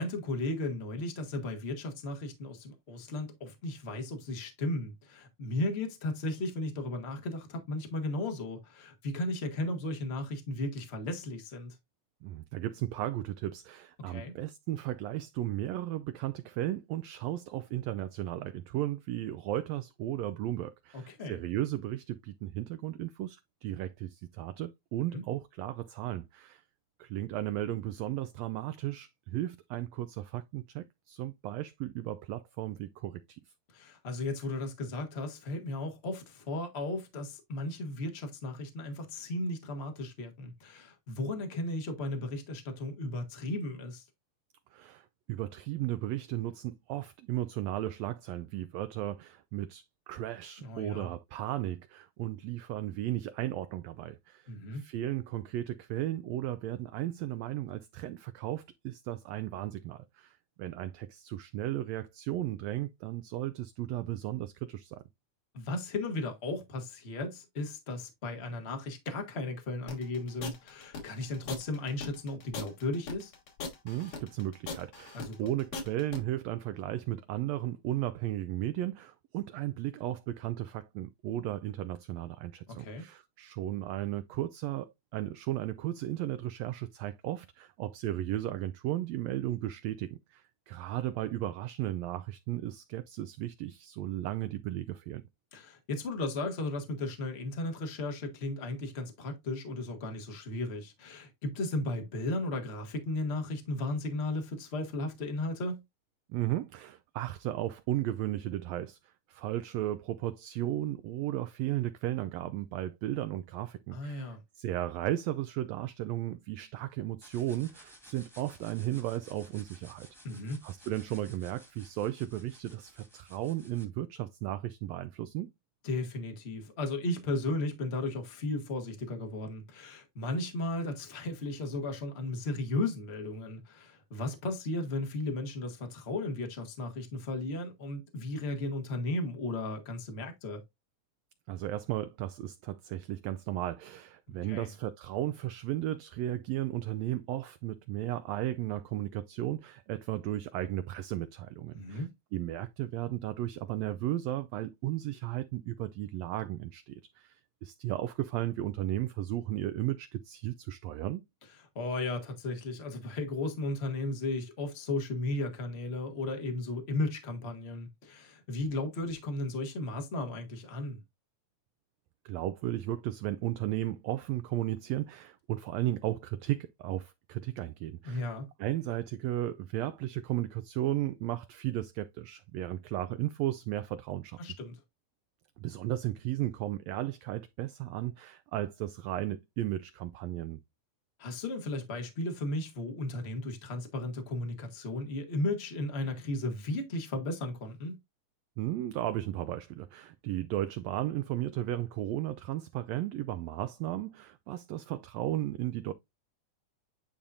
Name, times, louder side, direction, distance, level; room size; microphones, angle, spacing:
voice 1, 0.0-11.7 14.1-14.4 20.9-21.4 25.1-25.2 33.7-44.0 50.6-51.1 54.5-54.8 65.5-73.3 75.1-75.4 82.7-83.1 95.5-105.8 113.9-114.4 120.2-120.6 125.8-140.6 144.4-144.7 151.7-152.1 161.7-171.0 178.0-178.5 184.4-184.8 191.2-198.0, left 2 dB, 40° left, 0.9 m, -35 dB
voice 2, 12.2-26.6 27.0-33.4 44.7-65.0 73.8-95.2 106.3-120.1 120.6-125.5 141.5-152.0 152.3-161.2 172.2-178.3 178.6-184.4 185.6-190.6 198.6-205.9, right 14 dB, 80° right, 1.5 m, -35 dB
sound 1, 69.9-76.2, left 4 dB, 70° left, 2.9 m, -40 dB
sound 2, 117.2-123.8, equal, ahead, 1.2 m, -57 dB
10.0 x 3.6 x 2.7 m
omnidirectional pair, 3.4 m